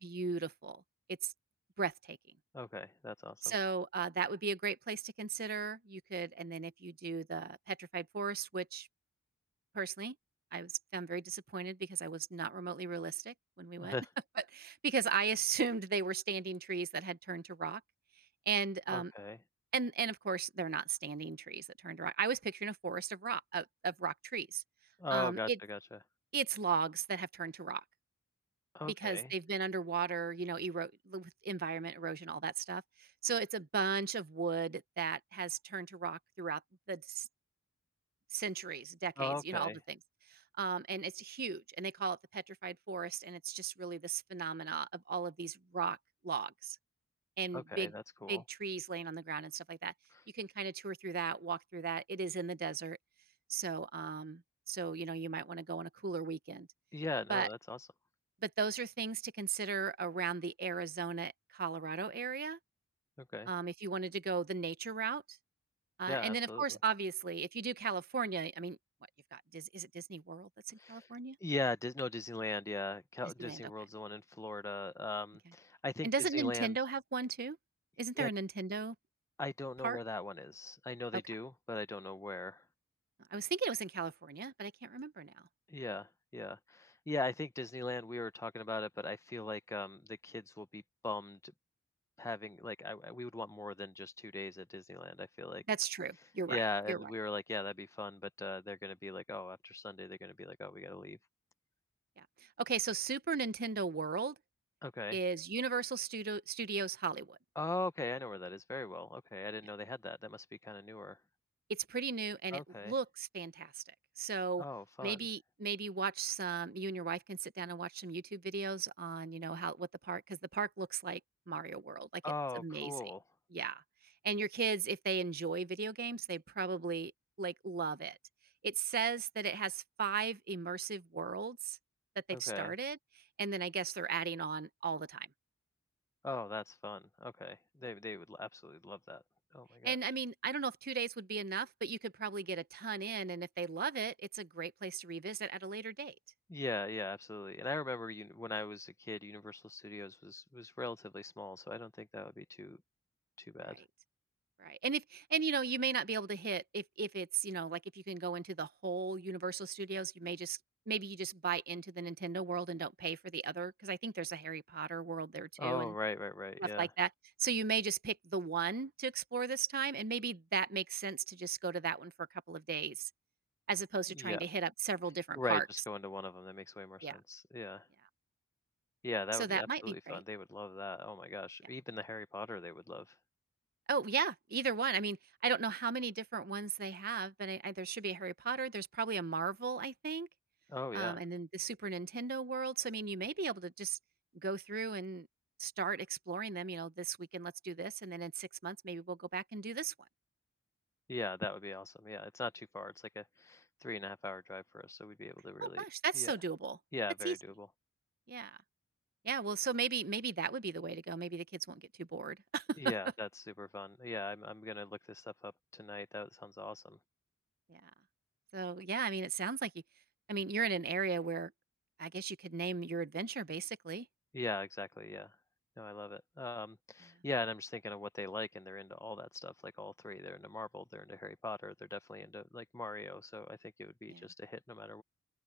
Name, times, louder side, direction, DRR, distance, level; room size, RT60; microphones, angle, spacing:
voice 1, 0.0-0.8 1.1-1.3 1.8-2.2 3.4-8.9 9.7-10.2 10.5-13.9 14.5-17.8 18.5-19.1 19.7-24.6 25.1-25.6 26.3-27.8 28.8-32.8 33.2-36.6 36.9-37.3 38.3-40.0 40.3-46.0 46.2-46.8 47.4-47.9 48.3-49.9 50.3-53.0 53.5-54.4 54.7-56.7 57.3-57.5 58.4-62.6 63.5-65.4 66.0-68.8 69.3-71.4 73.4-73.6 76.0-77.6 78.0-78.9 79.8-80.0 83.3-85.3 95.7-96.6 96.9-97.1 102.2-102.3 102.6-104.4 105.1-107.4 111.7-114.6 115.0-121.2 121.5-122.2 122.5-122.9 123.5-123.8 124.2-127.1 127.4-128.2 128.6-131.8 132.3-133.0 133.4-135.3 139.8-146.2 153.6-153.7 154.6-160.6 160.9-165.9 166.6-167.1 167.4-173.1 173.7-175.7 177.0-177.2 179.3-180.2 183.9-190.3 190.9-194.0 194.4-195.3 195.6-199.9 205.6-206.8 207.2-207.3 208.3-208.6 209.2-212.8 217.7-217.9 218.5-219.7 220.3-221.5 222.0-224.1 234.1-234.3, right 5 dB, 45° right, 0.9 m, -36 dB
voice 2, 2.5-3.5 13.8-14.1 18.9-19.4 25.0-25.8 28.7-29.3 39.2-39.8 47.5-48.4 56.9-57.8 63.2-63.5 66.1-66.6 70.8-71.1 71.4-76.7 78.2-78.3 79.4-82.6 85.7-91.5 92.2-95.6 96.5-101.2 104.8-105.2 107.6-111.2 112.5-112.9 114.6-115.2 122.2-123.2 132.3-132.7 136.2-139.2 139.5-140.0 146.5-152.8 153.4-153.8 165.6-166.9 174.2-174.4 175.4-177.9 179.0-183.2 190.7-191.2 201.1-205.8 206.1-206.3 206.9-207.7 212.8-213.3 213.6-217.0 224.3-225.4 225.8-235.0, left 2 dB, 15° left, 0.6 m, -41 dB
open air
head